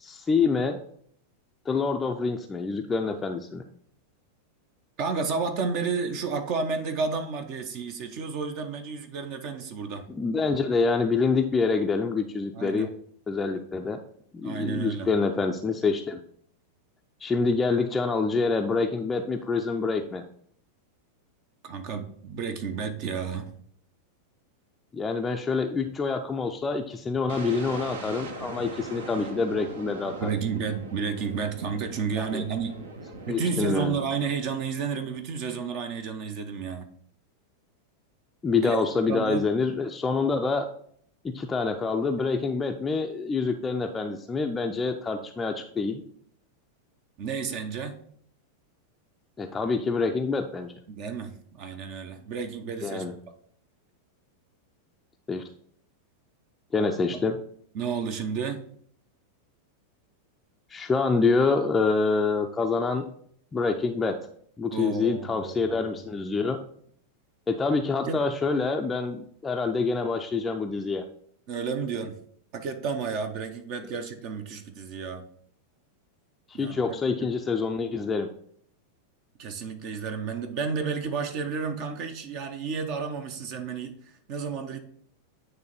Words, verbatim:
Sea mi? The Lord of Rings mi? Yüzüklerin Efendisi mi? Kanka sabahtan beri şu Aquaman'daki adam var diye C'yi seçiyoruz. O yüzden bence Yüzüklerin Efendisi burada. Bence de yani bilindik bir yere gidelim. Güç Aynen. yüzükleri özellikle de Aynen öyle. Yüzüklerin Efendisi'ni seçtim. Şimdi geldik can alıcı yere. Breaking Bad mi? Prison Break mi? Kanka Breaking Bad ya. Yani ben şöyle üç oy hakkım olsa ikisini ona birini ona atarım. Ama ikisini tabii ki de Breaking Bad'e atarım. Breaking Bad, Breaking Bad kanka. Çünkü yani hani bütün Seçtim yani. sezonlar aynı heyecanla izlenir mi? Bütün sezonları aynı heyecanla izledim ya. Bir daha olsa bir daha Tekrardan izlenir. Sonunda da iki tane kaldı. Breaking Bad mi? Yüzüklerin Efendisi mi? Bence tartışmaya açık değil. ne sence? E tabii ki Breaking Bad bence. Değil mi? Aynen öyle. Breaking Bad'i seç Yani baba. seçtim. Gene seçtim. Ne oldu şimdi? Şu an diyor e, kazanan Breaking Bad. Bu diziyi Oo. tavsiye eder misiniz diyor. E tabii ki hatta şöyle ben herhalde gene başlayacağım bu diziye. Öyle mi diyorsun? Hak etti ama ya. Breaking Bad gerçekten müthiş bir dizi ya. Hiç Yani yoksa ikinci sezonunu izlerim. kesinlikle izlerim. Ben de ben de belki başlayabilirim kanka. Hiç yani iyiye de aramamışsın sen beni. Ne zamandır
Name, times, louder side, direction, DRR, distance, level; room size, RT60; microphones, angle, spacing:
voice 1, 0.0-0.8 1.7-3.6 10.1-12.9 13.3-14.0 14.3-16.2 17.2-20.2 24.9-30.3 32.3-32.4 33.3-33.9 38.4-40.7 41.3-46.0 49.4-50.7 52.8-53.1 55.3-55.4 56.7-57.4 60.7-63.1 63.5-64.1 64.6-66.6 67.5-71.0 73.8-74.0 76.5-78.3, left 4 dB, 15° left, 3 dB, 0.5 m, -26 dB
voice 2, 5.0-10.1 12.5-12.9 14.4-15.1 21.6-23.5 30.2-32.8 33.3-36.9 38.6-39.4 47.2-48.0 50.9-53.1 57.1-57.2 57.7-58.6 64.7-66.1 68.0-68.2 71.5-72.2 72.5-75.3 76.5-77.3 79.4-84.8, right 5 dB, 45° right, 7 dB, 0.7 m, -31 dB
sound 1, 27.3-35.2, right 2 dB, 65° right, 0.9 m, -41 dB
8.9 x 3.3 x 4.0 m, 0.63 s
figure-of-eight pair, 90°, 0 cm